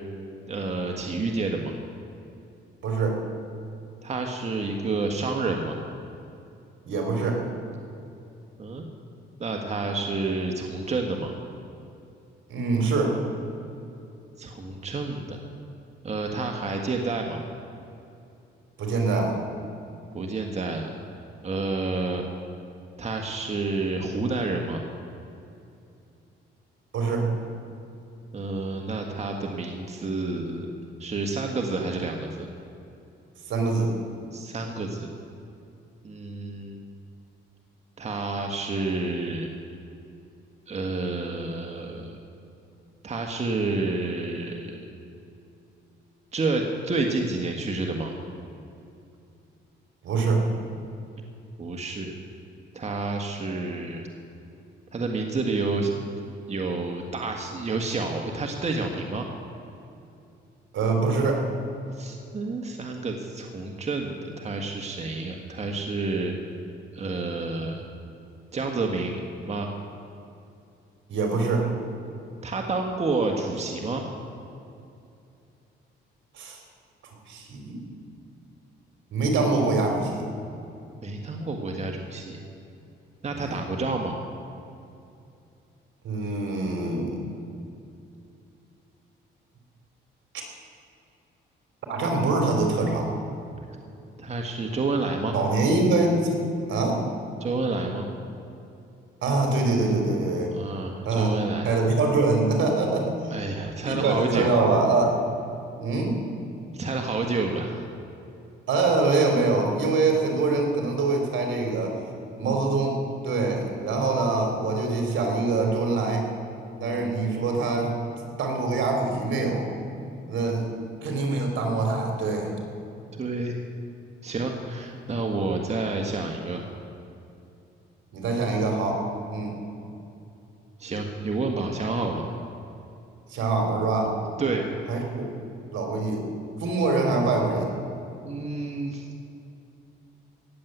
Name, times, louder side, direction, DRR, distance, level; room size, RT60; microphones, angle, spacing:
voice 1, 0.5-1.8 4.0-5.8 8.6-8.9 9.4-11.3 14.4-15.4 16.0-17.4 20.1-20.9 21.4-22.2 23.0-24.8 28.3-30.7 31.0-32.5 34.3-35.1 36.0-36.8 38.0-39.5 40.7-42.2 43.0-44.9 46.3-48.1 51.6-52.1 52.7-54.0 54.9-55.9 56.5-59.3 61.9-66.3 66.9-67.8 68.5-69.1 69.4-69.7 72.4-74.0 81.0-82.4 83.2-84.1 94.2-95.3 97.4-98.1 100.5-101.7 103.3-104.5 106.7-107.9 116.7-117.2 123.2-123.6 124.2-126.7 130.8-132.3 134.4-134.7 138.2-139.2, right 3 dB, 35° right, 2 dB, 1.6 m, -29 dB
voice 2, 2.8-3.2 6.8-7.4 12.5-13.2 18.8-19.4 26.9-27.3 33.5-33.9 50.0-50.4 60.7-61.5 71.1-71.7 76.3-76.6 77.3-77.8 79.1-80.3 83.3-83.6 86.0-87.1 91.9-93.1 95.3-96.4 96.7-97.0 99.2-100.5 101.0-101.3 101.6-103.4 103.8-105.2 105.8-106.2 108.7-112.0 112.4-113.0 113.2-116.3 116.8-117.9 118.4-119.7 120.3-120.7 121.0-122.5 128.1-129.0 129.3-129.5 133.3-134.1 134.9-135.3 135.7-136.3 136.6-137.7, right 3 dB, 75° right, 2 dB, 3.4 m, -24 dB
17.0 x 7.6 x 9.5 m, 2.6 s
cardioid pair, 90°, 20 cm